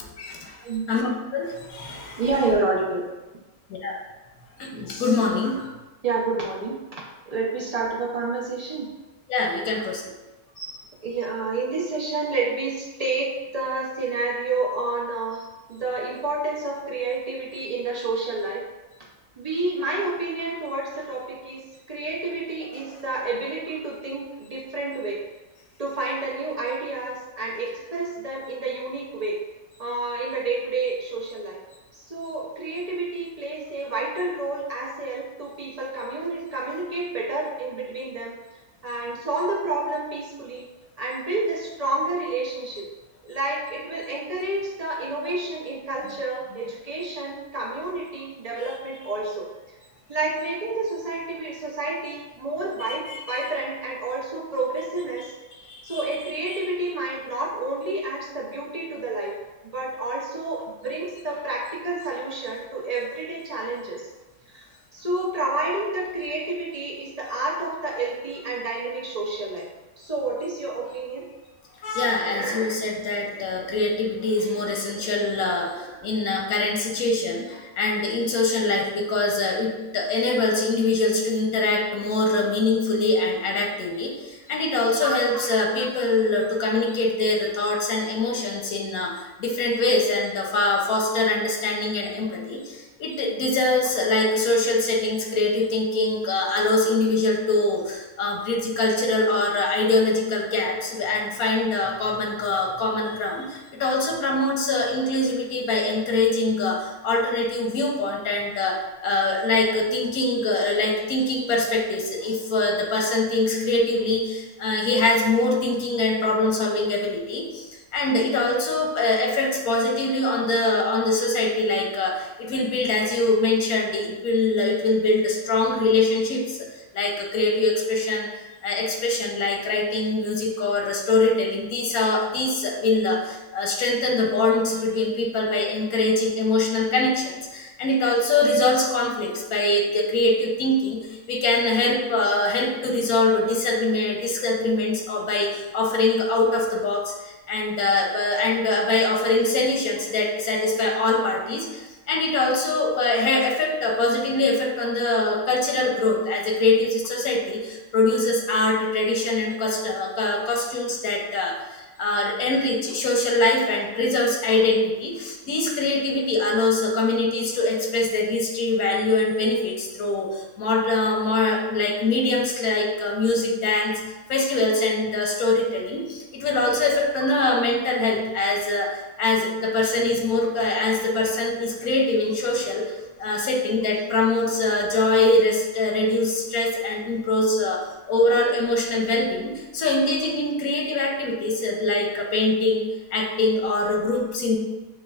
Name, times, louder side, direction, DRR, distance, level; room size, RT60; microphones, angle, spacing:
voice 1, 0.2-0.6 0.9-2.2 3.7-4.0 4.6-5.6 9.3-10.0 10.6-10.7 52.8-53.2 55.7-56.0 71.8-108.8 109.0-128.3 128.6-174.0 174.3-182.9 183.2-187.8 188.1-194.6, left 2 dB, 85° left, 0 dB, 1.2 m, -23 dB
voice 2, 2.2-3.0 5.4-5.5 6.0-6.8 7.3-8.9 9.7-9.8 11.0-15.4 15.7-18.6 19.4-25.2 25.8-29.4 29.8-31.6 31.9-38.3 38.8-40.6 41.0-42.8 43.2-49.5 50.1-55.3 55.8-59.3 59.7-64.1 64.5-64.6 64.9-69.7 70.0-71.2 72.2-74.1 74.4-74.5 74.9-76.1 85.0-85.9 164.5-164.6, right 2 dB, 45° right, -4 dB, 0.5 m, -29 dB
6.5 x 2.4 x 2.4 m, 1.1 s
omnidirectional pair, 1.5 m